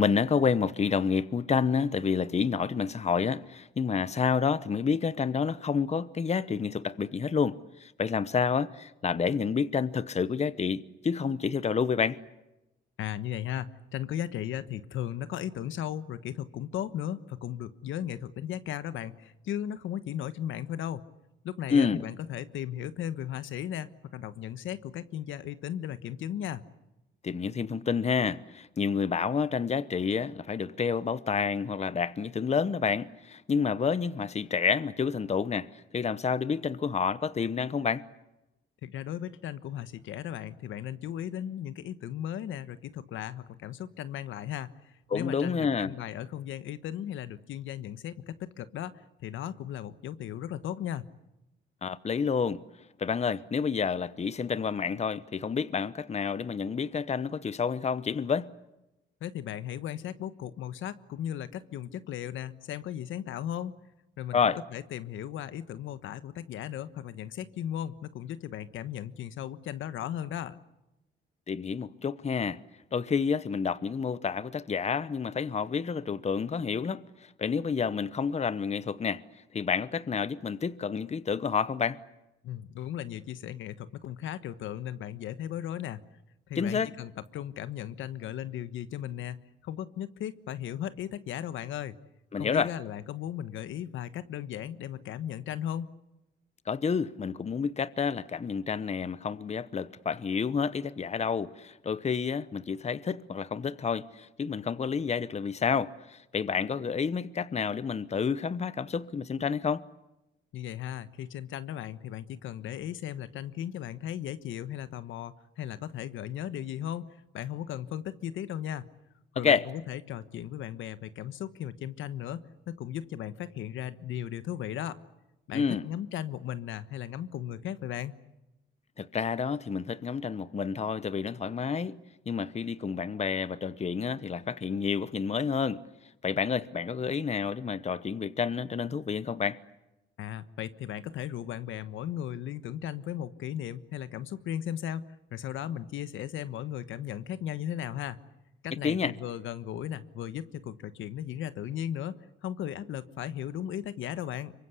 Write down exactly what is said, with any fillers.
Mình á có quen một chị đồng nghiệp mua tranh á, tại vì là chỉ nổi trên mạng xã hội á, nhưng mà sau đó thì mới biết á, tranh đó nó không có cái giá trị nghệ thuật đặc biệt gì hết luôn. Vậy làm sao á là để nhận biết tranh thực sự có giá trị chứ không chỉ theo trào lưu vậy bạn? À, như vậy ha, tranh có giá trị á, thì thường nó có ý tưởng sâu, rồi kỹ thuật cũng tốt nữa và cũng được giới nghệ thuật đánh giá cao đó bạn, chứ nó không có chỉ nổi trên mạng thôi đâu. Lúc này á, thì Ừm, bạn có thể tìm hiểu thêm về họa sĩ nè, hoặc là đọc nhận xét của các chuyên gia uy tín để mà kiểm chứng nha. tìm hiểu thêm thông tin ha. Nhiều người bảo á, tranh giá trị á, là phải được treo ở bảo tàng hoặc là đạt những giải thưởng lớn đó bạn. Nhưng mà với những họa sĩ trẻ mà chưa có thành tựu nè, thì làm sao để biết tranh của họ có tiềm năng không bạn? Thực ra đối với tranh của họa sĩ trẻ đó bạn, thì bạn nên chú ý đến những cái ý tưởng mới nè, rồi kỹ thuật lạ hoặc là cảm xúc tranh mang lại ha. Nếu Cũng mà đúng tranh được ha. trưng bày ở không gian uy tín hay là được chuyên gia nhận xét một cách tích cực đó, thì đó cũng là một dấu hiệu rất là tốt nha. Hợp lý luôn. Vậy bạn ơi, nếu bây giờ là chỉ xem tranh qua mạng thôi thì không biết bạn có cách nào để mà nhận biết cái tranh nó có chiều sâu hay không? Chỉ mình với. Thế thì bạn hãy quan sát bố cục màu sắc cũng như là cách dùng chất liệu nè, xem có gì sáng tạo không. Rồi mình cũng Rồi, có thể tìm hiểu qua ý tưởng mô tả của tác giả nữa, hoặc là nhận xét chuyên môn, nó cũng giúp cho bạn cảm nhận truyền sâu bức tranh đó rõ hơn đó. tìm hiểu một chút ha. Đôi khi á, thì mình đọc những cái mô tả của tác giả nhưng mà thấy họ viết rất là trừu tượng, khó hiểu lắm. Vậy nếu bây giờ mình không có rành về nghệ thuật nè, thì bạn có cách nào giúp mình tiếp cận những ý tưởng của họ không bạn? Ừm, đúng là nhiều chia sẻ nghệ thuật nó cũng khá trừu tượng nên bạn dễ thấy bối rối nè. Thì Chính bạn xác. chỉ cần tập trung cảm nhận tranh gợi lên điều gì cho mình nè, không có nhất thiết phải hiểu hết ý tác giả đâu bạn ơi. Mình Không hiểu biết rồi. á là bạn có muốn mình gợi ý vài cách đơn giản để mà cảm nhận tranh không? Có chứ, mình cũng muốn biết cách á, là cảm nhận tranh nè mà không có bị áp lực phải hiểu hết ý tác giả đâu. Đôi khi á, mình chỉ thấy thích hoặc là không thích thôi, chứ mình không có lý giải được là vì sao. Vậy bạn có gợi ý mấy cái cách nào để mình tự khám phá cảm xúc khi mà xem tranh hay không? Như vậy ha, khi xem tranh đó bạn thì bạn chỉ cần để ý xem là tranh khiến cho bạn thấy dễ chịu hay là tò mò hay là có thể gợi nhớ điều gì không. Bạn không có cần phân tích chi tiết đâu nha. Rồi Ok, bạn cũng có thể trò chuyện với bạn bè về cảm xúc khi mà xem tranh nữa, nó cũng giúp cho bạn phát hiện ra điều điều thú vị đó. Bạn thích ừ. ngắm tranh một mình nè hay là ngắm cùng người khác vậy bạn? Thật ra đó thì mình thích ngắm tranh một mình thôi tại vì nó thoải mái. Nhưng mà khi đi cùng bạn bè và trò chuyện á, thì lại phát hiện nhiều góc nhìn mới hơn. Vậy bạn ơi, bạn có gợi ý nào để mà trò chuyện về tranh á, trở nên thú vị hơn không bạn? À, vậy thì bạn có thể rủ bạn bè mỗi người liên tưởng tranh với một kỷ niệm hay là cảm xúc riêng xem sao, rồi sau đó mình chia sẻ xem mỗi người cảm nhận khác nhau như thế nào ha. Cách Nhất trí này thì nha. vừa gần gũi nè, vừa giúp cho cuộc trò chuyện nó diễn ra tự nhiên nữa, không có bị áp lực phải hiểu đúng ý tác giả đâu bạn.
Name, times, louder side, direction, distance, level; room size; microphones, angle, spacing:
voice 1, 0.0-12.2 21.7-22.0 27.2-38.0 45.1-45.9 51.8-52.6 53.0-58.5 64.3-64.6 71.5-72.6 72.9-79.2 79.5-82.0 86.6-86.9 92.3-92.7 96.7-109.8 119.4-119.7 125.5-125.8 129.0-132.0 132.3-135.8 136.2-139.6 148.8-149.1, left 6 dB, 35° left, 1.0 m, -29 dB
voice 2, 13.0-21.0 21.4-26.6 38.8-51.1 59.2-63.8 64.2-64.4 64.7-70.6 82.4-86.0 86.5-89.4 89.6-91.9 92.4-95.9 110.5-118.8 119.3-125.0 125.5-128.1 140.2-145.1 145.3-148.2 148.6-154.5, left 11 dB, 80° left, 1.3 m, -36 dB
25.5 x 24.0 x 8.3 m
cardioid pair, 90°, 20 cm